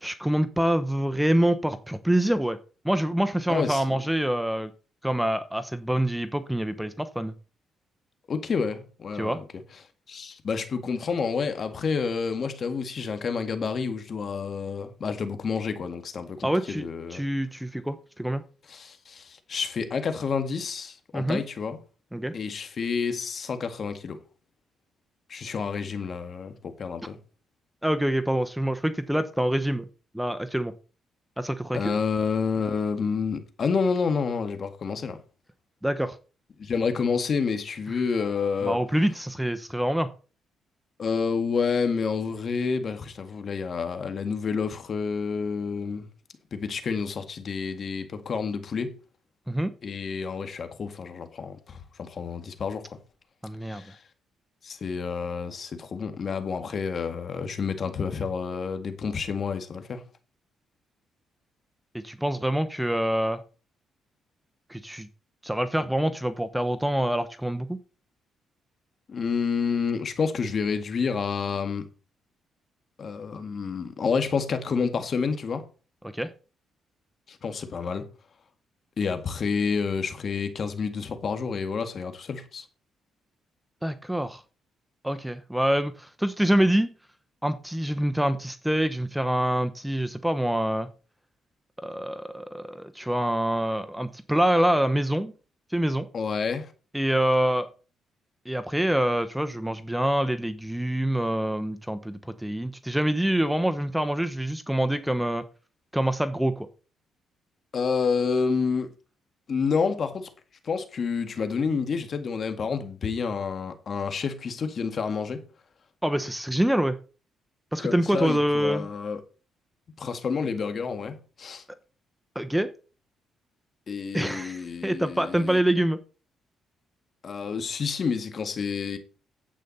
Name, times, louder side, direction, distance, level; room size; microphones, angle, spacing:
voice 1, 0.0-2.6 2.8-4.7 5.0-7.3 9.2-9.4 16.4-16.8 17.1-18.4 21.1-21.4 22.1-22.3 27.8-29.8 30.1-30.7 31.4-32.0 35.8-36.2 38.6-40.1 49.5-49.7 53.4-53.8 61.9-63.4 64.7-65.1 65.4-67.8 76.1-76.3 83.8-84.4 85.0-86.9 87.4-90.9 91.8-95.3 95.7-96.1 96.9-97.7 98.5-105.4 105.9-106.7 116.0-117.0 117.7-118.9 122.3-122.7 124.1-126.0, right 1 dB, 5° right, 0.9 m, -26 dB
voice 2, 3.5-3.8 8.3-9.6 10.1-17.2 18.7-21.8 22.3-24.2 25.3-27.2 31.7-35.2 36.6-38.8 41.0-46.1 46.5-48.9 49.8-53.0 53.7-54.0 54.6-60.0 69.1-71.8 73.0-75.6 77.3-78.1 79.0-82.7 96.1-96.7 107.7-108.9 109.5-110.3 110.6-115.4 117.8-119.2 120.0-121.6 123.9-125.6 127.2-129.0, left 5 dB, 50° left, 1.9 m, -29 dB
10.5 x 8.3 x 4.2 m
cardioid pair, 90°, 0 cm